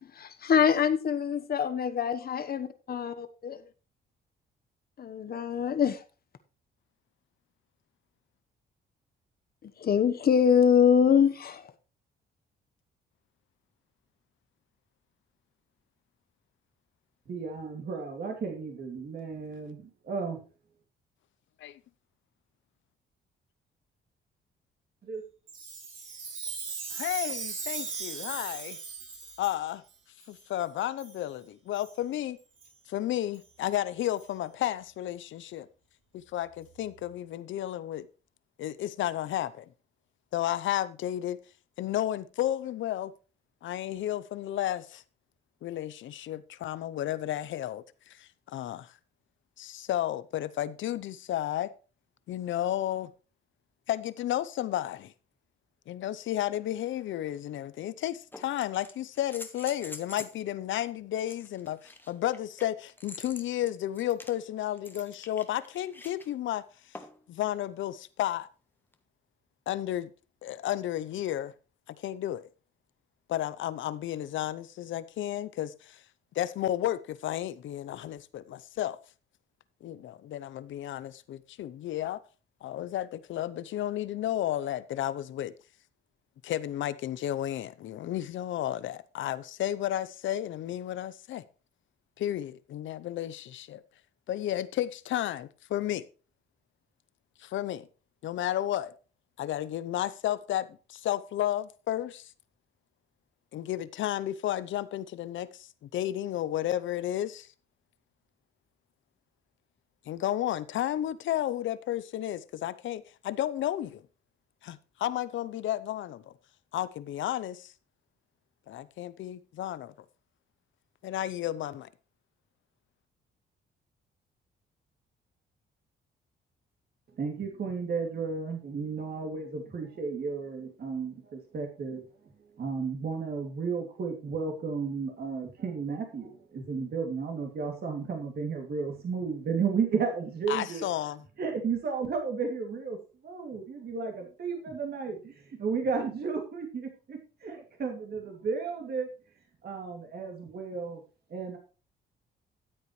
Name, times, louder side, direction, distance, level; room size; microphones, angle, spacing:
voice 1, 0.2-3.6 5.0-6.0 9.8-11.6, left 7 dB, 50° left, 1.2 m, -24 dB
voice 2, 17.3-20.4 25.0-25.2 127.2-132.0 132.6-140.8 141.4-143.0 143.2-149.1 149.6-151.0 151.3-151.6, right 5 dB, 55° right, 2.6 m, -33 dB
Chime, 25.5-29.6 30.2-30.3 31.0-31.2 31.7-31.9 32.6-32.7 33.3-33.4 34.2-34.3, right 5 dB, 75° right, 3.9 m, -38 dB
voice 3, 26.9-28.8 29.4-29.8 30.3-32.4 32.9-35.7 36.1-38.1 38.6-39.7 40.3-41.4 41.8-43.1 43.6-45.0 45.6-48.9 49.6-51.7 52.3-53.1 53.9-55.1 55.9-66.6 67.3-68.5 69.7-70.1 70.4-71.5 72.0-72.5 73.3-76.0 76.3-79.0 79.8-82.2 82.6-85.5 86.4-91.4 92.2-93.8 94.3-96.0 97.4-97.9 98.2-98.9 99.4-102.3 103.5-107.5 110.1-114.0 114.6-116.3 116.7-117.7 118.7-119.9 121.0-121.9 140.5-141.2, left 12 dB, 75° left, 0.8 m, -32 dB
sound 1, 57.3-57.4 58.3-60.4 61.3-66.3 66.9-67.3 68.9-69.0, left 2 dB, 10° left, 1.4 m, -46 dB
13.0 x 8.1 x 3.2 m
cardioid pair, 90°, 20 cm